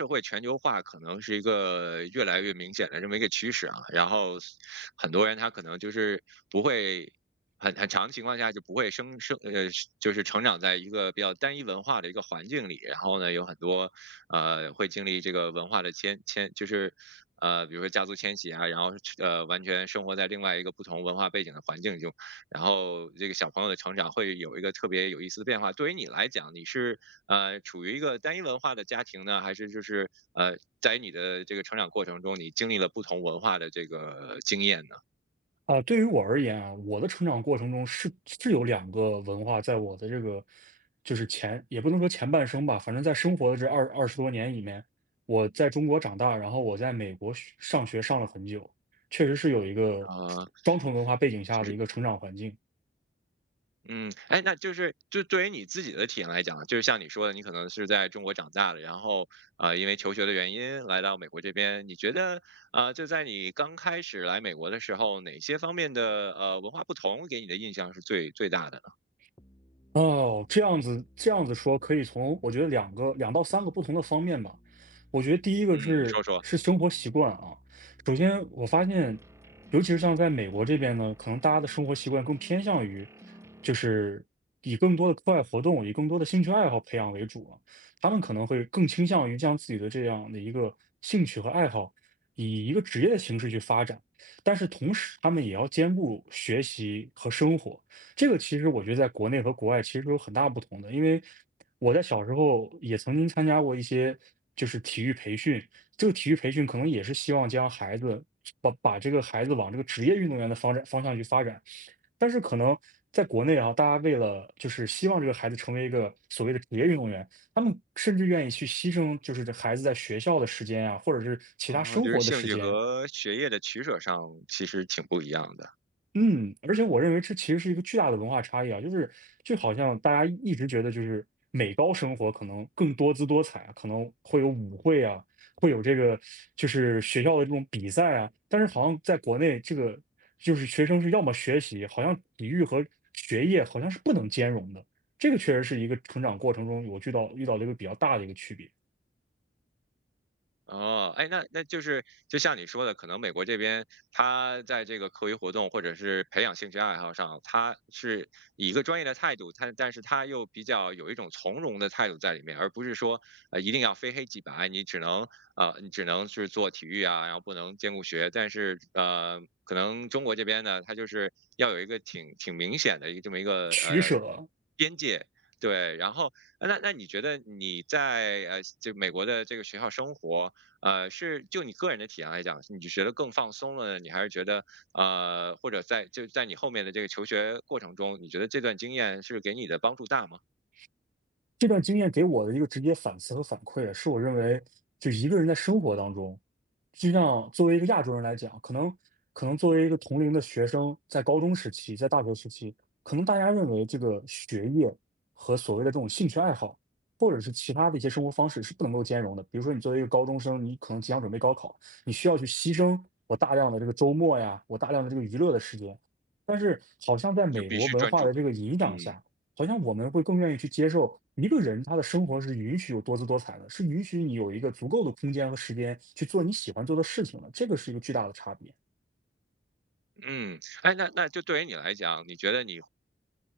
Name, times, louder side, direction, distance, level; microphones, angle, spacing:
voice 1, 0.0-7.1 7.6-30.1 30.3-35.0 50.0-50.5 51.6-51.7 53.8-68.9 75.7-76.4 121.7-125.7 150.7-152.0 152.3-153.8 154.1-165.3 165.6-171.3 171.6-174.1 174.8-175.2 175.6-176.3 176.6-180.5 180.8-190.4 217.7-218.3 218.8-219.1 230.2-232.9, right 4 dB, 85° right, 1.5 m, -30 dB
voice 2, 35.7-40.4 41.1-44.8 45.3-48.6 49.1-50.4 50.6-52.5 69.9-74.5 75.1-76.2 76.4-79.2 79.7-83.1 83.6-84.2 84.6-90.7 91.0-91.9 92.4-101.4 101.8-104.2 104.6-105.6 106.0-108.2 108.6-111.9 112.2-112.8 113.1-117.3 117.6-122.7 126.1-131.2 131.5-135.2 135.6-140.0 140.4-142.9 143.2-144.8 145.2-148.6 173.7-174.5 191.6-194.6 195.0-196.4 197.0-198.9 199.4-202.7 203.1-204.9 205.4-206.7 207.2-216.0 216.5-219.2 219.6-228.6, right 2 dB, 45° right, 0.8 m, -27 dB
sound 1, 69.4-81.4, equal, 25° left, 4.2 m, -59 dB
sound 2, 78.6-83.7, right 1 dB, 15° right, 3.2 m, -53 dB
head